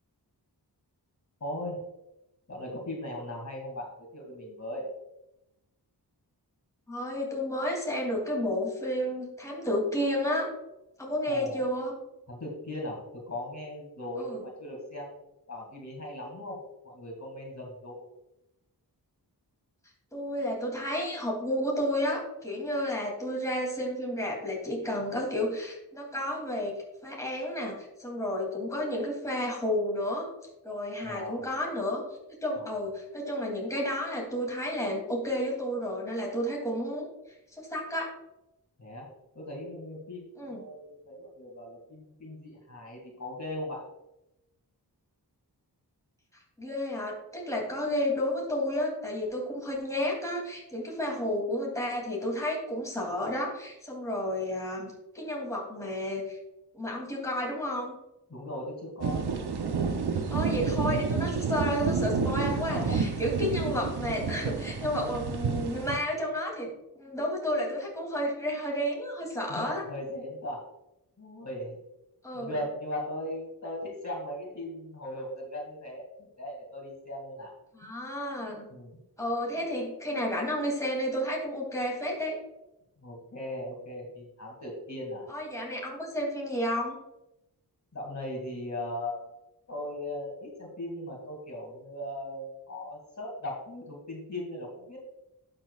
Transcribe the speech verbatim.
Thôi, dạo này có phim nào nào hay không bạn giới thiệu cho mình với? Ôi, tôi mới xem được cái bộ phim Thám Tử Kiên á. Ông có nghe Ồ, chưa? Thám Tử Kiên à? Tôi có nghe rồi nhưng mà Ừ. chưa được xem. Bảo phim ấy hay lắm đúng không? Mọi người comment rầm rộ. Tôi là tôi thấy hợp gu của tôi á. Kiểu như là tôi ra xem phim rạp là chỉ cần có kiểu nó có về phá án nè. Xong rồi cũng có những cái pha hù nữa. Rồi hài cũng Wow, có nữa. Nói chung, wow. ừ, nói chung là những cái đó là tôi thấy là ok với tôi rồi. Nên là tôi thấy cũng xuất sắc á. Thế á? Tôi thấy nhiều phim Ừ. ờ, thấy mọi người bảo là phim kinh dị hài thì có ghê không bạn? Ghê à, tức là có ghê đối với tôi á, tại vì tôi cũng hơi nhát á, những cái pha hù của người ta thì tôi thấy cũng sợ đó. Xong rồi à, cái nhân vật mà mà ông chưa coi đúng không? Đúng rồi, tôi chưa coi. Thôi vậy thôi để tôi nói sơ sơ ra, tôi sợ spoil ông quá à. Kiểu cái nhân vật mà nhân vật mà ma ở trong đó thì đối với tôi là tôi thấy cũng hơi hơi rén, hơi sợ á. Hơi rén cơ à? Ôi, Ừ. được, nhưng mà tôi tôi thích xem mấy cái phim hồi hộp giật gân như thế. Đấy, để tôi đi xem như nào. À. Ừ. Ờ thế thì khi nào rảnh ông đi xem đi, tôi thấy cũng ok phết đấy. Ok, ok, phim Thám Tử Kiên à? Ôi dạo này ông có xem phim gì không? Dạo này thì ờ, tôi ờ, ít xem phim nhưng mà tôi kiểu như ờ, có search đọc nhiều thông tin phim nên là cũng biết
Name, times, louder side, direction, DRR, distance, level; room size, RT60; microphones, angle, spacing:
voice 1, 1.4-1.8 2.5-4.9 11.3-11.6 12.3-15.2 15.5-16.6 16.8-18.1 31.0-31.5 32.6-32.8 38.8-39.1 39.3-43.9 58.3-59.3 62.3-63.0 69.5-70.6 71.2-71.8 72.3-77.5 78.4-79.0 83.0-85.3 87.9-89.3 89.7-95.0, left 1 dB, 45° left, -2 dB, 2.4 m, -38 dB
voice 2, 6.9-10.5 11.0-11.9 14.2-14.4 20.1-26.7 27.0-30.3 30.6-32.0 32.4-37.0 37.6-38.1 40.4-40.6 46.6-56.4 56.7-58.0 60.3-69.8 72.2-72.6 77.7-78.7 79.2-82.4 85.3-86.9, left 1 dB, 10° left, -2 dB, 2.9 m, -31 dB
sound 1, 59.0-66.0, right 5 dB, 75° right, 0.9 m, -30 dB
11.5 x 7.6 x 2.4 m, 0.90 s
wide cardioid pair, 95°, 40 cm